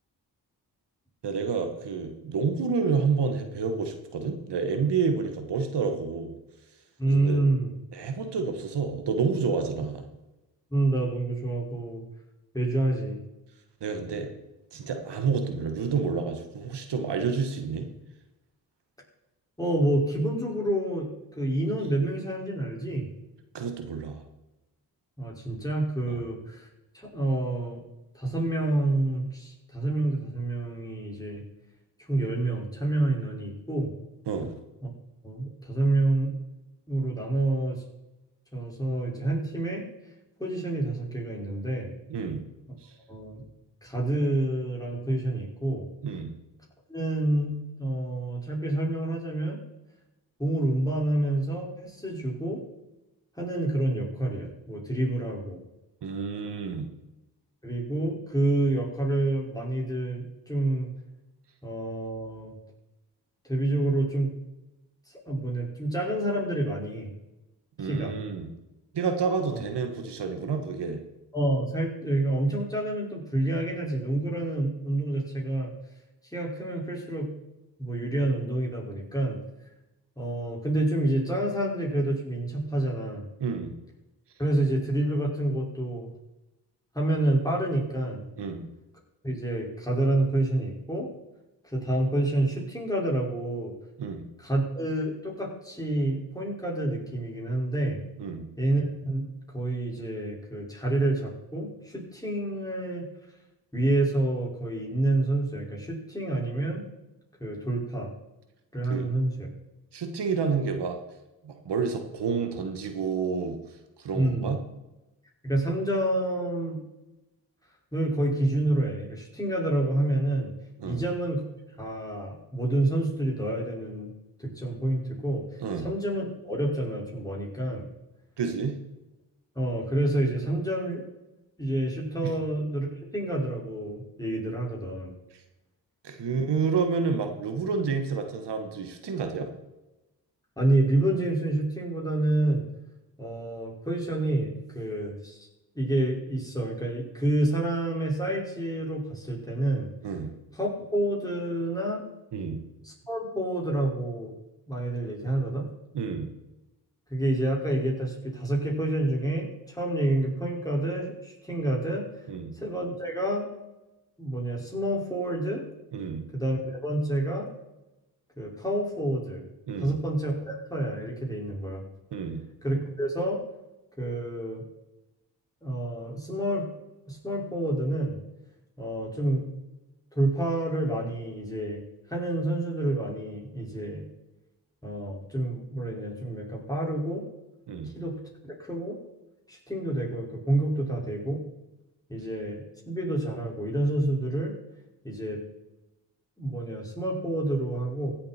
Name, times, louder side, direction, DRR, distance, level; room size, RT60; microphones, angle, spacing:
voice 1, 1.2-6.4 7.1-7.4 7.9-10.1 13.8-14.3 14.7-17.9 23.5-24.2 26.1-26.2 34.3-34.5 42.1-42.4 42.8-42.9 46.0-46.3 56.0-56.9 67.8-68.5 68.9-71.0 83.4-83.7 88.4-88.7 94.0-94.3 98.2-98.5 108.9-109.1 109.9-111.0 111.4-113.6 114.0-114.6 120.8-121.0 125.6-125.9 128.4-128.8 132.2-132.4 136.0-139.5 150.0-150.3 152.3-152.6 155.9-156.3 162.3-162.5 165.9-166.2 169.7-170.0 172.1-172.4 187.7-187.9, right 5 dB, 75° right, 6 dB, 1.5 m, -29 dB
voice 2, 7.0-7.7 10.7-12.0 12.5-13.2 19.6-21.1 21.4-23.1 25.2-26.7 26.9-27.8 28.2-31.4 32.1-33.9 34.8-34.9 35.2-36.3 36.9-37.8 38.5-39.9 40.4-41.9 43.1-43.4 43.8-45.9 46.9-49.6 50.4-52.6 53.4-55.6 57.6-60.9 61.6-62.5 63.5-64.3 65.3-67.1 67.8-68.1 69.5-69.6 71.3-75.7 76.3-77.3 77.8-79.4 80.2-83.2 84.4-86.1 86.9-88.3 89.2-91.1 91.7-93.7 94.4-98.0 98.6-99.2 99.5-103.1 103.7-106.8 107.4-108.1 108.7-109.5 114.1-114.5 115.4-116.8 117.9-120.5 120.8-121.4 121.8-124.1 124.4-125.4 125.8-127.9 129.5-131.0 131.6-132.9 133.1-135.1 140.6-142.7 143.2-145.5 145.7-149.9 150.6-152.0 152.8-154.3 154.7-155.6 157.1-162.1 162.6-163.5 164.2-165.6 166.3-167.5 168.4-169.5 169.8-171.8 172.6-173.4 174.0-174.6 175.6-176.7 177.1-178.2 178.8-179.5 180.1-181.8 182.1-184.0 184.8-187.2 187.9-189.0 189.5-191.4 192.1-194.5 195.0-195.4 196.4-198.1, right 1 dB, 10° left, -2 dB, 5.0 m, -28 dB
15.5 x 7.6 x 4.3 m, 0.98 s
cardioid pair, 55°, 41 cm